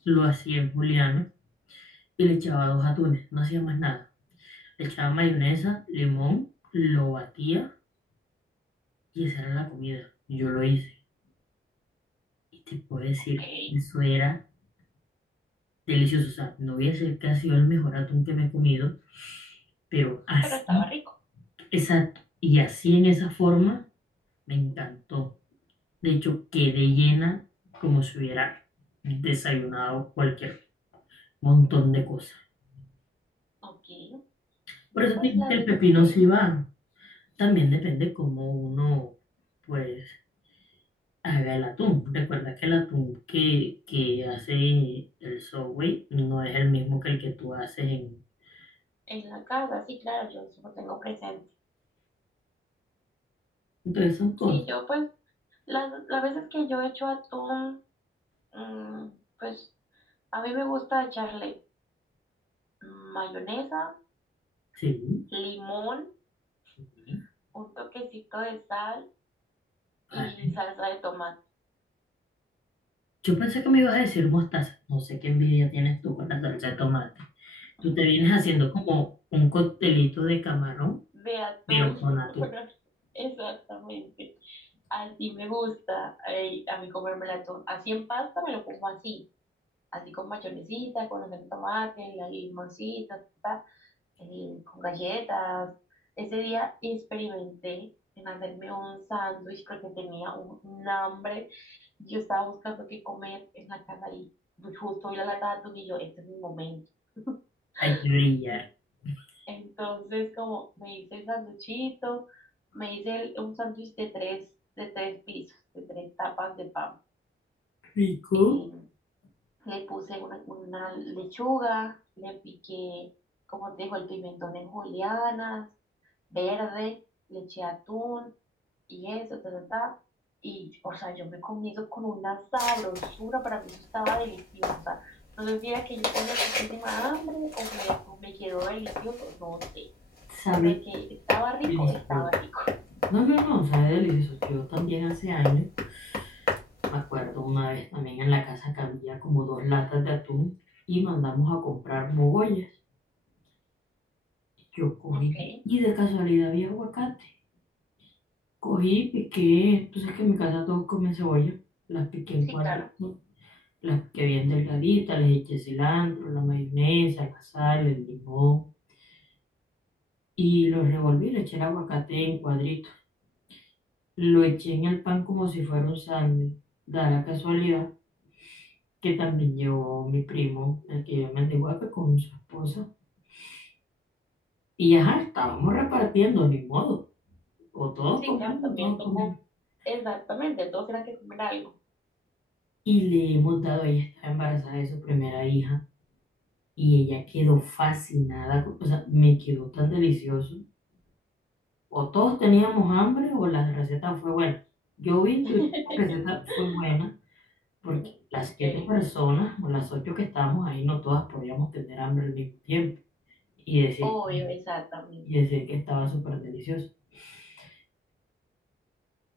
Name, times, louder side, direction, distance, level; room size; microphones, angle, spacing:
voice 1, 0.1-1.2 1.7-4.0 4.4-6.5 6.7-7.7 9.2-10.9 12.7-13.4 13.7-14.4 15.9-19.6 19.9-20.9 21.7-22.1 22.4-23.8 24.5-25.3 26.0-27.4 27.7-28.6 29.0-30.6 31.1-32.4 34.7-36.6 37.0-39.1 39.7-40.2 41.2-48.2 48.6-48.7 53.8-54.6 64.8-65.2 67.1-67.2 70.1-70.5 73.2-81.0 81.7-82.5 107.8-108.6 109.0-109.2 118.0-118.6 140.3-140.7 141.7-142.3 143.1-146.4 146.9-150.5 150.9-152.7 154.7-157.3 158.6-161.6 161.9-163.1 163.8-168.6 170.4-172.9 173.5-173.6 174.2-176.5 176.9-177.9 178.4-178.7 179.0-182.9 183.3-183.7 184.8-187.0 187.7-189.3 192.9-195.8 196.8-200.6 201.9-204.6 205.0-205.6 206.0-207.1 207.8-208.0 208.3-212.9 213.7-214.4 215.3-216.9 217.1-217.7, left 2 dB, 85° left, 0.8 m, -25 dB
voice 2, 13.4-13.7 20.4-20.9 33.6-34.2 35.0-35.6 36.0-36.1 49.1-51.4 54.5-55.1 55.7-57.8 58.5-59.7 60.3-61.6 62.8-63.9 65.3-66.1 67.5-69.0 70.1-71.3 77.8-77.9 81.1-82.0 82.4-82.7 83.1-89.2 89.9-93.9 94.2-95.7 96.2-97.9 98.2-104.2 104.6-106.8 107.2-107.4 107.7-108.0 108.5-108.6 109.5-112.5 112.7-114.4 114.8-115.4 115.7-116.9 118.3-118.8 119.6-123.1 123.5-125.7 126.3-127.0 127.3-128.3 128.9-129.9 130.4-139.9 140.6-142.7 155.1-155.6 162.5-162.9 188.2-189.3 189.8-191.7 205.4-206.0 206.5-206.8 207.9-208.9 214.0-215.3, equal, 10° left, 1.4 m, -34 dB
sound 1, 132.6-138.2 138.5-147.6, left 3 dB, 45° left, 0.9 m, -33 dB
3.3 x 2.2 x 2.4 m
wide cardioid pair, 120°, 21 cm